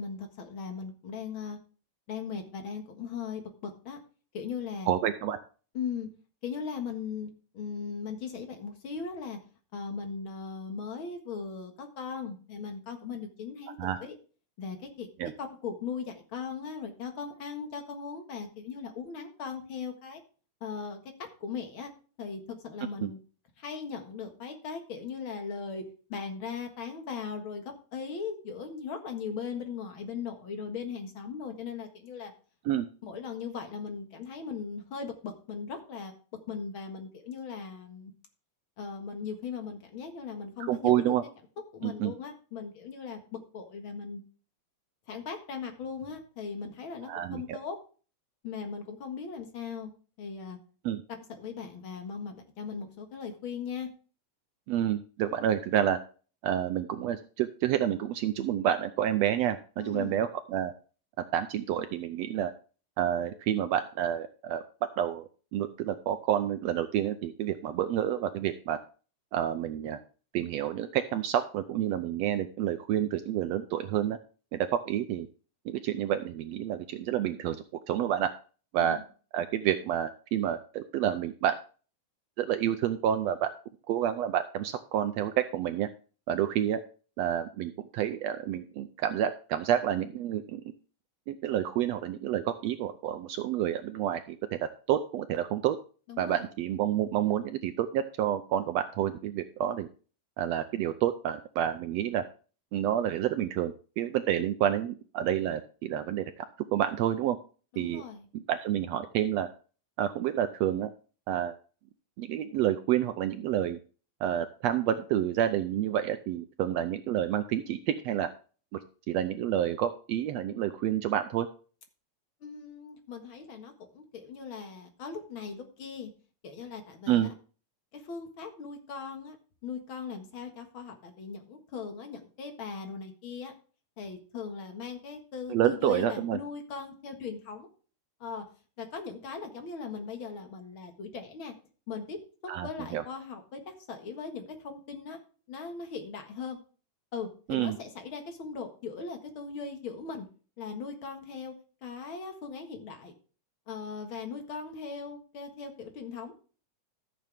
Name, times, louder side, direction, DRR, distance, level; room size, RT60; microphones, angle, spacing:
voice 1, 0.0-1.6 2.1-4.0 4.3-4.9 5.7-6.1 6.4-9.4 9.7-14.2 14.6-15.1 15.4-20.2 20.6-21.9 22.2-23.2 23.6-25.8 26.1-32.3 33.0-36.1 36.5-38.1 38.8-41.1 41.7-44.2 45.1-47.8 48.4-49.9 50.2-50.6 51.1-53.9 59.8-60.2 78.8-79.0 96.1-96.4 107.7-108.3 122.4-126.1 126.4-127.3 127.9-129.4 129.6-133.5 134.0-137.7 138.2-138.4 138.8-141.5 141.9-145.2 145.5-146.6 147.1-150.3 150.6-151.5 151.8-153.1 153.7-156.4, left 5 dB, 50° left, 5 dB, 2.2 m, -39 dB
voice 2, 4.9-5.4 13.8-14.0 15.2-15.3 23.0-23.1 32.7-32.9 40.6-41.2 41.8-42.1 47.0-47.6 50.8-51.0 54.7-56.0 56.4-60.7 61.3-62.5 63.0-64.6 65.0-68.8 69.3-70.0 70.3-74.2 74.5-75.3 75.6-77.6 77.9-78.3 78.7-79.0 79.3-81.5 82.4-83.5 83.9-85.9 86.3-86.8 87.2-90.6 91.3-95.8 96.2-99.9 100.4-102.2 102.7-106.4 106.7-107.4 107.8-108.0 108.3-109.5 110.0-110.9 111.3-111.5 112.2-113.8 114.2-118.3 118.7-118.8 119.1-121.5 127.1-127.3 135.5-136.4 142.5-143.0 147.5-147.8, right 11 dB, 75° right, 9 dB, 1.6 m, -29 dB
13.5 x 7.6 x 3.5 m, 0.38 s
omnidirectional pair, 3.4 m